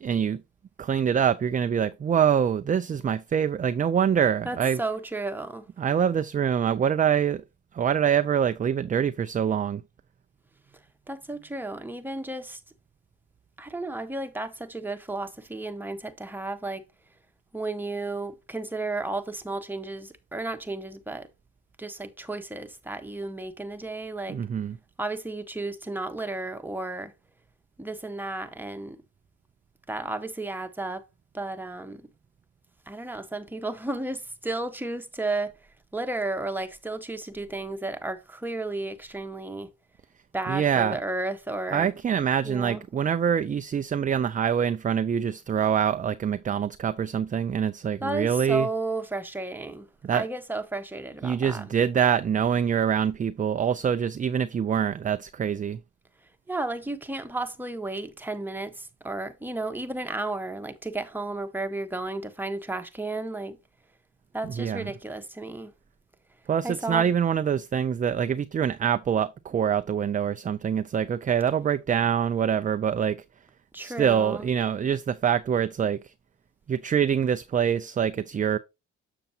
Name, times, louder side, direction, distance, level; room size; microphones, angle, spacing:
voice 1, 0.0-0.4 0.8-4.8 5.8-7.4 7.7-9.8 24.3-24.8 40.5-41.0 41.7-48.7 50.0-50.3 51.2-55.8 64.4-64.9 66.5-73.2 73.8-76.1 76.7-78.6, right 8 dB, 25° right, 0.4 m, -25 dB
voice 2, 4.4-5.6 11.1-12.6 13.6-16.8 17.5-21.3 21.8-24.4 25.0-27.1 27.8-29.0 29.9-31.0 31.3-32.0 32.9-35.5 35.9-39.7 40.3-41.9 42.4-42.8 48.0-49.9 50.1-51.7 56.5-63.6 64.3-65.7 66.6-67.1 73.7-74.5, right 2 dB, 5° right, 1.0 m, -33 dB
6.9 x 6.7 x 2.8 m
cardioid pair, 90°, 30 cm